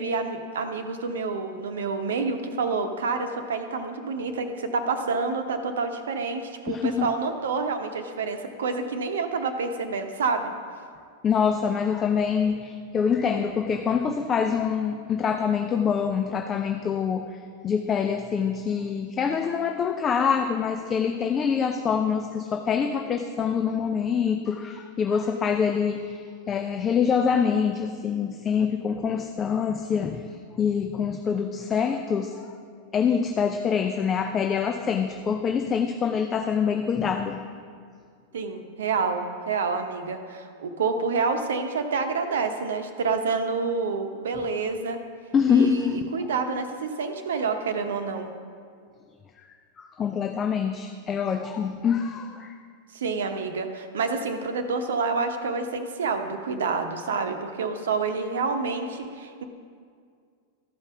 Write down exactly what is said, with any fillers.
e amigos do meu, do meu meio que falou, cara, sua pele tá muito bonita, o que você tá passando tá total diferente. Tipo, o pessoal notou realmente a diferença, coisa que nem eu tava percebendo, sabe? Nossa, mas eu também, eu entendo, porque quando você faz um, um tratamento bom, um tratamento de pele assim, que, que às vezes não é tão caro, mas que ele tem ali as fórmulas que sua pele tá precisando no momento, e você faz ali é, religiosamente, assim, sempre com constância e com os produtos certos, é nítida a diferença, né? A pele, ela sente, o corpo, ele sente quando ele tá sendo bem cuidado. Sim, real, real, amiga. O corpo real sente e até agradece, né? Te trazendo beleza e, e cuidado, né? Você se sente melhor, querendo ou não. Completamente, é ótimo. Sim, amiga. Mas assim, o protetor solar eu acho que é o essencial do cuidado, sabe? Porque o sol, ele realmente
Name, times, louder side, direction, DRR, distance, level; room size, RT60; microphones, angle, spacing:
voice 1, 0.0-10.5 38.3-45.0 45.5-48.3 52.9-59.4, right 4 dB, 65° right, 7 dB, 0.9 m, -28 dB
voice 2, 6.7-7.1 11.2-32.5 32.9-37.4 45.3-46.3 49.8-52.6, left 6 dB, 25° left, 6 dB, 0.5 m, -25 dB
14.0 x 5.5 x 6.0 m, 2.1 s
figure-of-eight pair, 90°, 0 cm